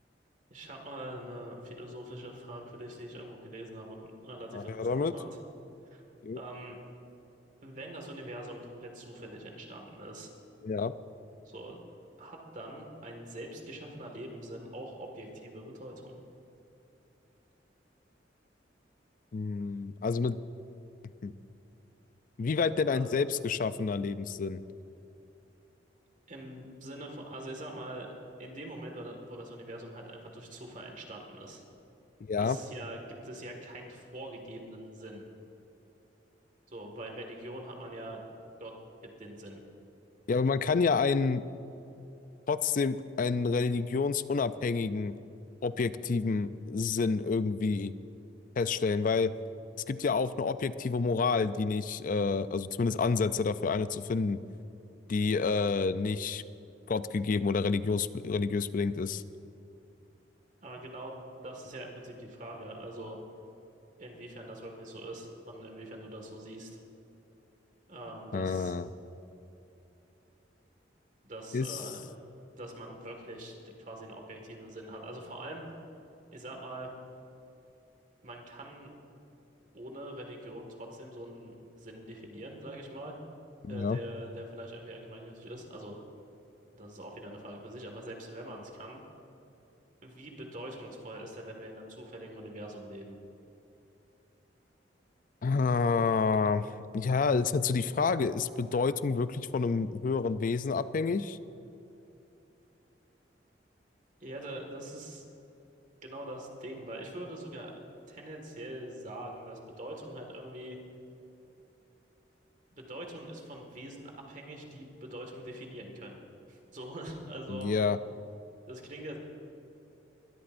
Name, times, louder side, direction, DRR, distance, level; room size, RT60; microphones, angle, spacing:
voice 1, 0.5-5.4 5.9-6.0 6.3-6.8 7.6-10.3 11.4-11.8 12.2-16.1 22.9-23.0 26.3-28.1 28.4-31.6 32.4-35.2 36.7-38.2 38.6-38.7 39.2-39.6 60.6-61.2 61.4-63.2 64.0-66.7 67.9-68.8 71.2-72.0 72.6-75.6 76.3-76.9 78.2-79.0 79.7-83.2 83.7-86.0 86.7-89.0 90.0-93.2 104.2-105.3 106.0-107.7 108.1-110.8 112.8-116.2 116.5-117.7 118.7-119.2, right 1 dB, 45° right, 2 dB, 1.9 m, -43 dB
voice 2, 4.5-5.1 6.2-6.4 10.6-10.9 19.3-20.4 21.2-21.4 22.4-24.6 32.2-32.6 40.3-41.4 42.5-45.1 45.6-47.9 48.6-49.3 49.9-54.4 55.1-56.4 56.9-59.2 68.3-68.9 71.5-71.8 83.6-84.0 95.4-96.7 96.9-101.4 117.5-118.0, left 4 dB, 45° left, 14 dB, 0.4 m, -29 dB
22.0 x 13.0 x 2.6 m, 2.9 s
head